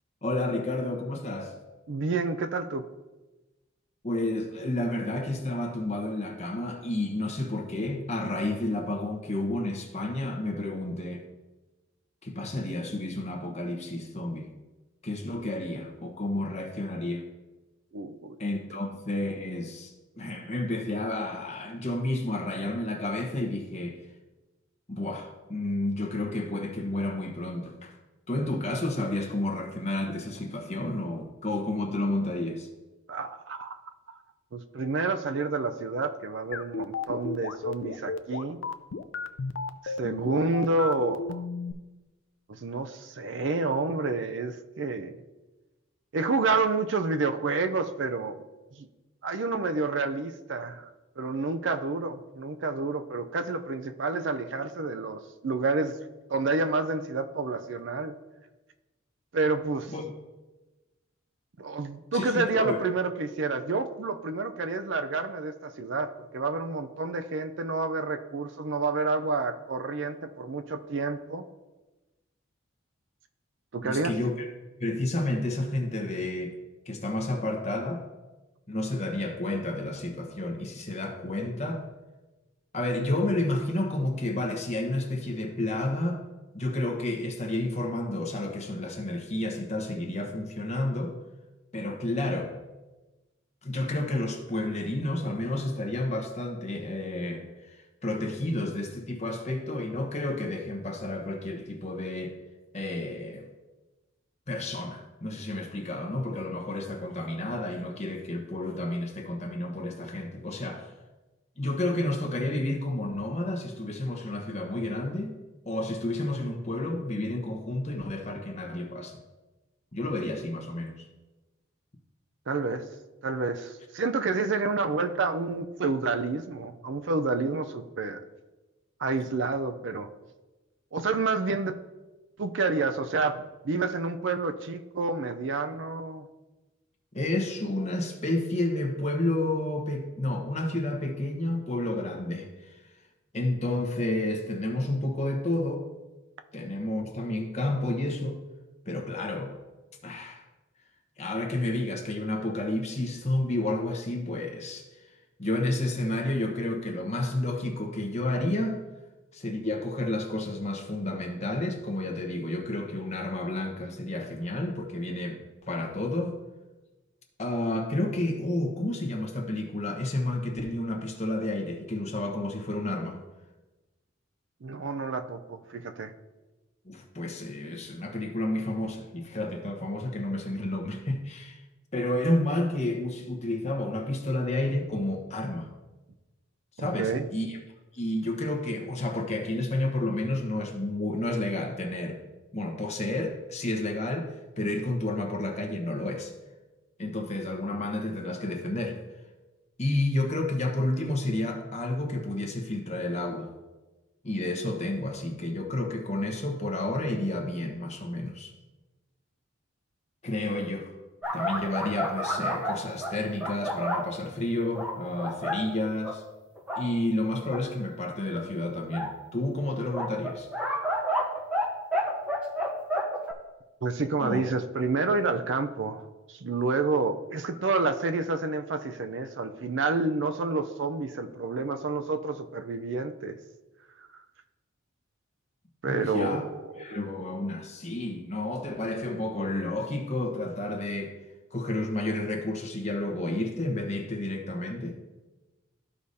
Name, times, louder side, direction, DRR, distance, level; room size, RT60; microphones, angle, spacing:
voice 1, 0.2-1.5 4.0-11.2 12.2-14.5 15.0-17.3 18.4-19.9 20.2-24.0 24.9-28.0 28.3-32.7 59.9-60.0 62.1-62.3 62.5-62.8 73.8-74.5 74.8-76.6 76.9-78.1 78.7-81.9 82.7-86.2 86.5-91.1 91.7-92.5 93.6-102.3 102.7-103.5 104.5-110.9 111.6-115.4 115.7-119.1 119.9-121.0 137.1-142.8 143.3-145.9 146.5-148.4 148.9-149.5 150.0-150.4 151.2-154.8 155.4-158.8 159.3-165.4 165.7-166.3 167.4-173.2 176.8-181.6 181.9-185.7 186.8-187.6 187.9-192.2 192.5-196.3 197.0-199.0 199.8-203.5 204.2-208.5 210.2-211.0 211.3-216.2 216.8-220.5 224.2-224.5 235.8-236.4 236.8-241.2 241.5-245.0, left 1 dB, 35° left, 2 dB, 1.1 m, -31 dB
voice 2, 1.9-2.9 17.9-18.4 33.1-33.8 34.5-38.6 39.8-41.4 42.5-45.2 46.1-48.5 48.8-48.9 49.2-50.9 51.2-56.0 56.3-58.2 59.3-59.9 61.6-71.4 73.7-74.1 122.5-122.8 123.2-128.2 129.0-130.1 130.9-131.8 132.4-136.3 174.6-176.1 186.8-187.3 223.8-233.4 235.8-236.5 236.7-237.0, right 3 dB, 70° right, 9 dB, 0.5 m, -29 dB
sound 1, 36.5-41.7, left 4 dB, 80° left, 0.4 m, -33 dB
sound 2, 211.2-214.1 214.8-215.6 216.0-216.2 216.6-216.8 217.5-217.6 218.9-219.1 219.9-221.7 221.9-223.3, equal, 5° right, 1.0 m, -29 dB
13.5 x 4.9 x 2.7 m, 1.1 s
head